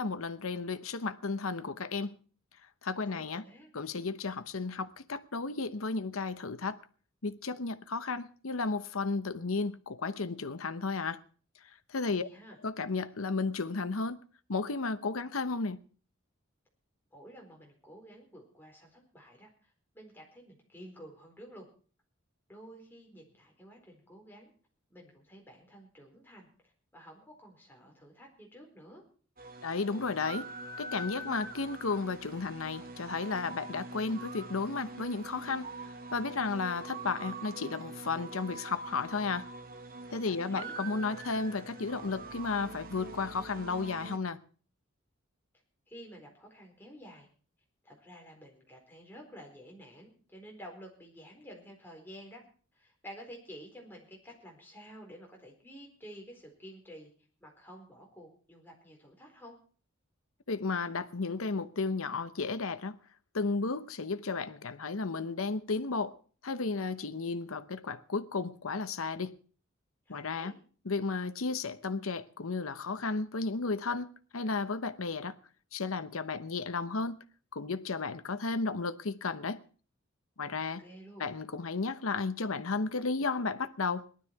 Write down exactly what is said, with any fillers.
là một lần rèn luyện sức mạnh tinh thần của các em. Thói quen này á cũng sẽ giúp cho học sinh học cái cách đối diện với những cái thử thách, biết chấp nhận khó khăn như là một phần tự nhiên của quá trình trưởng thành thôi à. Thế thì Vậy ha. có cảm nhận là mình trưởng thành hơn mỗi khi mà cố gắng thêm không nè? Mỗi lần mà mình cố gắng vượt qua sau thất bại đó, mình cảm thấy mình kiên cường hơn trước luôn. Đôi khi nhìn lại cái quá trình cố gắng, mình cũng thấy bản thân trưởng thành và không có còn sợ thử thách như trước nữa. Đấy, đúng rồi đấy. Cái cảm giác mà kiên cường và trưởng thành này cho thấy là bạn đã quen với việc đối mặt với những khó khăn và biết rằng là thất bại á, nó chỉ là một phần trong việc học hỏi thôi à. Thế thì á, Đồng bạn ý. có muốn nói thêm về cách giữ động lực khi mà phải vượt qua khó khăn lâu dài không nào? Khi mà gặp khó khăn kéo dài, thật ra là mình cảm thấy rất là dễ nản, cho nên động lực bị giảm dần theo thời gian đó. Bạn có thể chỉ cho mình cái cách làm sao để mà có thể duy trì cái sự kiên trì mà không bỏ cuộc dù gặp nhiều thử thách không? Việc mà đặt những cái mục tiêu nhỏ dễ đạt đó, từng bước sẽ giúp cho bạn cảm thấy là mình đang tiến bộ thay vì là chỉ nhìn vào kết quả cuối cùng quá là xa đi. Ngoài Hợp ra á, lý. việc mà chia sẻ tâm trạng cũng như là khó khăn với những người thân hay là với bạn bè đó sẽ làm cho bạn nhẹ lòng hơn, cũng giúp cho bạn có thêm động lực khi cần đấy. Ngoài ra, Ok luôn. bạn cũng hãy nhắc lại cho bản thân cái lý do bạn bắt đầu.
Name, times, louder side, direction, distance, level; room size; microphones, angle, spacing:
voice 1, 0.0-2.2 2.8-3.4 3.7-6.8 7.2-11.2 11.6-12.3 12.6-14.2 14.5-15.8 29.6-30.5 30.8-35.7 36.1-39.5 40.1-44.4 60.5-63.0 63.3-66.2 66.4-69.4 70.1-70.5 70.8-74.1 74.3-75.4 75.7-77.2 77.5-79.6 80.4-80.8 81.2-84.1, left 4 dB, 85° left, 0.9 m, -33 dB
voice 2, 3.0-3.7 12.0-12.6 17.1-21.7 22.5-24.5 24.9-29.0 40.2-40.8 45.9-47.3 47.8-52.4 52.7-57.1 57.4-59.6 70.1-70.6 80.4-81.3, equal, 10° left, 4.3 m, -51 dB
sound 1, 29.4-44.2, right 2 dB, 45° right, 1.0 m, -44 dB
18.5 x 12.0 x 4.7 m
head